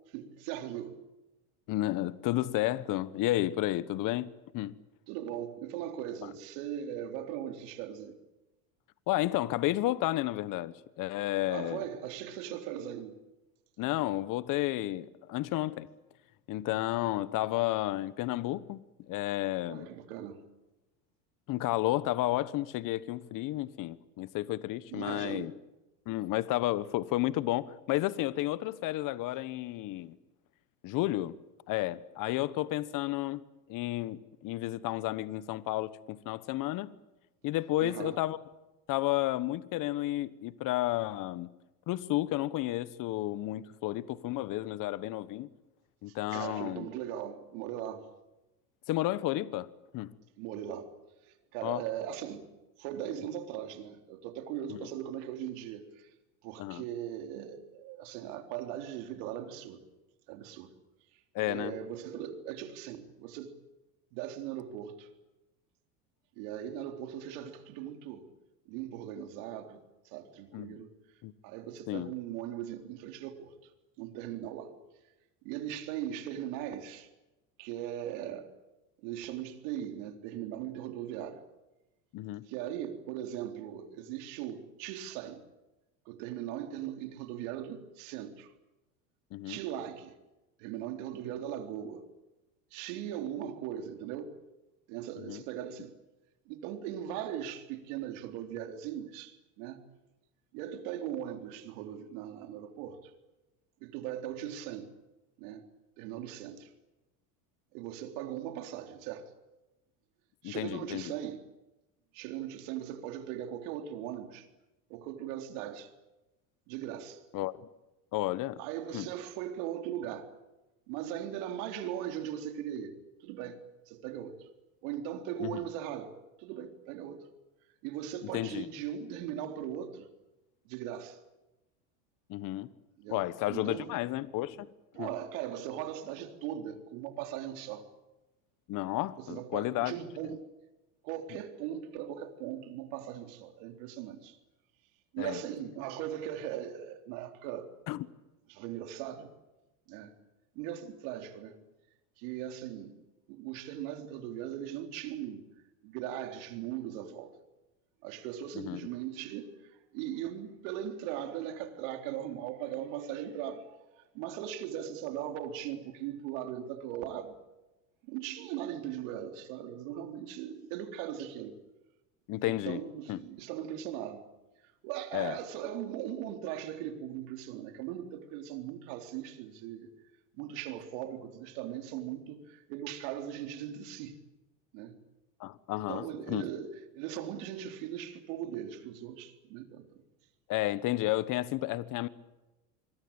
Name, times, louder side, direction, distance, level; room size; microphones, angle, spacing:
voice 1, 0.1-1.0 5.1-8.2 11.5-13.1 19.7-20.4 24.9-25.5 32.4-32.5 37.8-38.2 46.3-48.1 50.4-50.9 51.3-52.5 52.8-56.1 56.4-59.8 60.3-60.7 61.5-63.6 64.1-65.1 66.4-68.2 68.7-69.8 70.1-70.9 71.4-73.7 74.0-74.7 75.4-77.1 77.6-78.5 79.0-81.4 82.5-85.4 86.1-88.5 89.5-90.1 90.6-92.0 92.7-94.4 94.9-95.9 96.5-99.8 100.5-103.1 103.8-104.9 105.4-105.6 106.0-106.7 107.7-109.3 110.4-111.5 112.1-114.5 114.9-115.9 116.7-117.2 118.6-120.3 120.9-123.6 123.9-124.5 124.8-127.3 127.8-130.1 130.7-131.2 133.0-133.2 133.5-133.9 135.0-137.9 139.2-140.4 141.0-144.4 145.1-147.7 148.5-149.3 149.9-150.1 150.6-151.6 152.2-152.9 153.3-155.4 155.8-157.3 158.0-159.5 159.9-163.8 164.1-167.3 168.0-171.6 172.5-174.2 174.8-179.9 180.3-184.2 184.7-185.0 185.7-189.9, right 11 dB, 65° right, 3.8 m, -39 dB
voice 2, 1.7-4.8 9.1-11.8 13.8-15.9 16.5-18.8 19.1-19.9 21.5-25.5 26.1-30.2 30.8-31.4 31.7-33.4 33.7-36.9 37.4-38.4 38.9-41.5 41.9-45.5 46.0-46.8 48.9-49.7 49.9-50.1 51.6-51.8 54.7-54.8 56.6-56.8 61.3-61.7 70.5-70.8 71.2-71.3 71.9-72.1 82.1-82.4 89.3-89.6 95.2-95.4 110.4-111.1 117.3-117.7 118.1-118.6 118.9-119.1 125.4-125.6 128.3-128.7 132.3-132.7 133.1-134.7 135.0-135.1 138.7-139.9 145.2-145.4 147.9-148.1 158.5-158.8 172.3-172.8 173.1-173.2 175.1-175.4 185.4-186.4 190.5-192.1, left 16 dB, 45° left, 1.3 m, -32 dB
26.0 x 23.0 x 8.9 m
hypercardioid pair, 100°, 43 cm